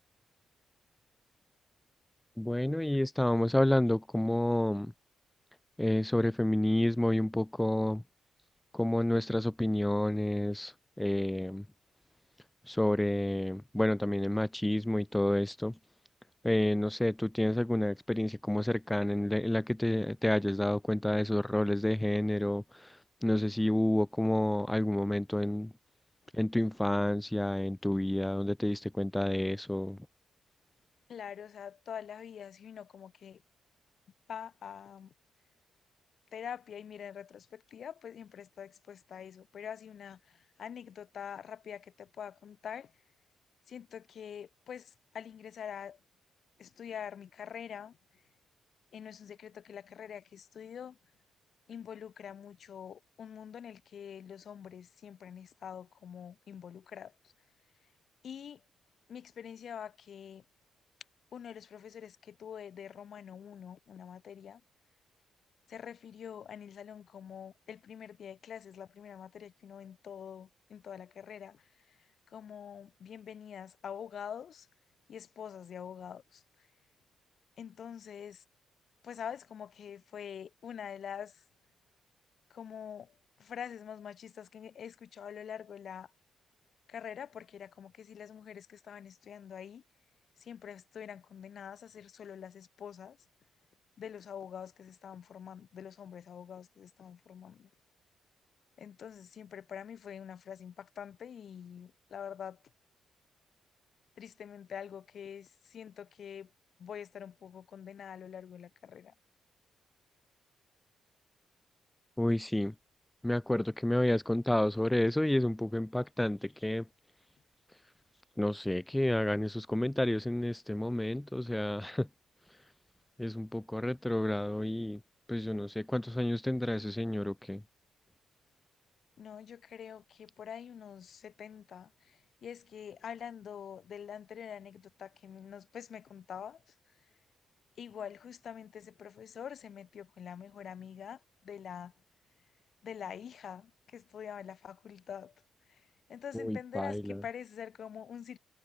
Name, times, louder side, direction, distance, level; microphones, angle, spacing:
voice 1, 2.4-4.9 5.8-8.0 8.7-11.7 12.6-15.8 16.4-25.7 26.3-30.0 112.2-112.7 113.2-116.9 118.4-122.1 123.2-125.0 125.3-127.6 146.3-147.2, left 1 dB, 10° left, 0.4 m, -30 dB
voice 2, 31.1-33.4 34.3-35.1 36.3-43.0 43.7-46.0 46.6-48.2 48.9-51.0 51.7-57.1 58.2-58.6 59.1-60.4 61.3-64.6 65.7-74.7 75.1-76.7 77.6-78.4 79.0-81.4 82.5-86.1 86.9-89.8 90.4-93.2 94.0-97.7 98.8-102.6 104.2-106.5 106.8-109.1 129.2-136.7 137.8-141.9 142.8-145.3 145.7-148.4, left 8 dB, 60° left, 1.3 m, -45 dB
cardioid pair, 75°, 0 cm